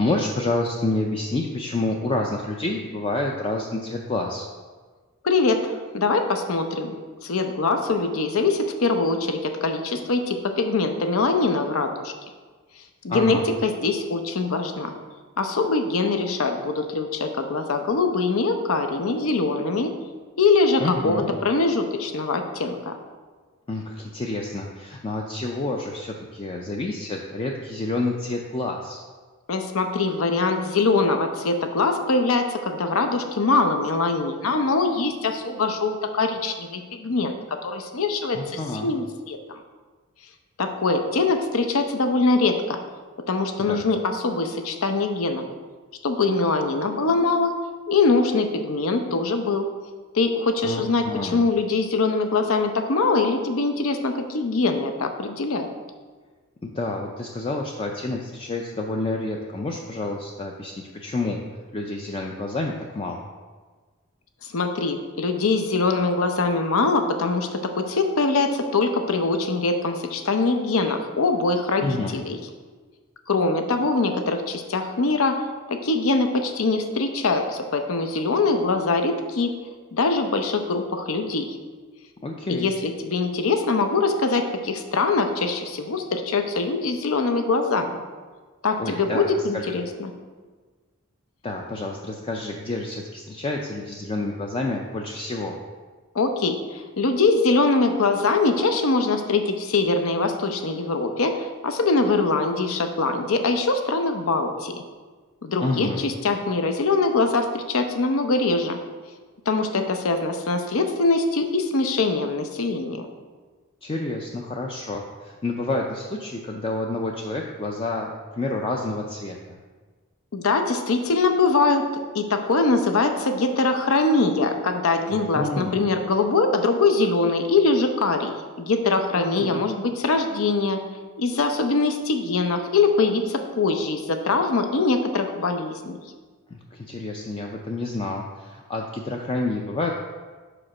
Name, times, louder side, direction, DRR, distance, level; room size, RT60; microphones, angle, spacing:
voice 1, 0.0-4.5 13.1-13.4 20.8-21.3 23.7-29.0 38.3-38.9 43.7-43.8 50.6-51.4 56.6-61.4 61.7-63.2 71.8-72.1 82.2-82.7 88.8-89.6 91.4-95.5 105.6-106.0 113.8-119.6 125.1-125.8 129.4-129.6 136.5-140.0, left 2 dB, 25° left, 1 dB, 0.4 m, -28 dB
voice 2, 5.2-6.9 7.2-12.1 13.0-14.9 15.4-19.9 20.4-23.0 29.5-37.3 37.6-39.6 40.6-42.8 43.3-45.5 46.0-47.5 47.9-49.7 50.1-55.7 64.4-72.4 73.3-79.5 79.9-81.5 82.5-88.0 88.6-90.1 96.1-104.8 105.4-108.8 109.5-113.1 120.3-121.8 122.1-130.8 131.2-136.0, left 3 dB, 75° left, 6 dB, 0.7 m, -23 dB
5.0 x 4.3 x 6.0 m, 1.4 s
head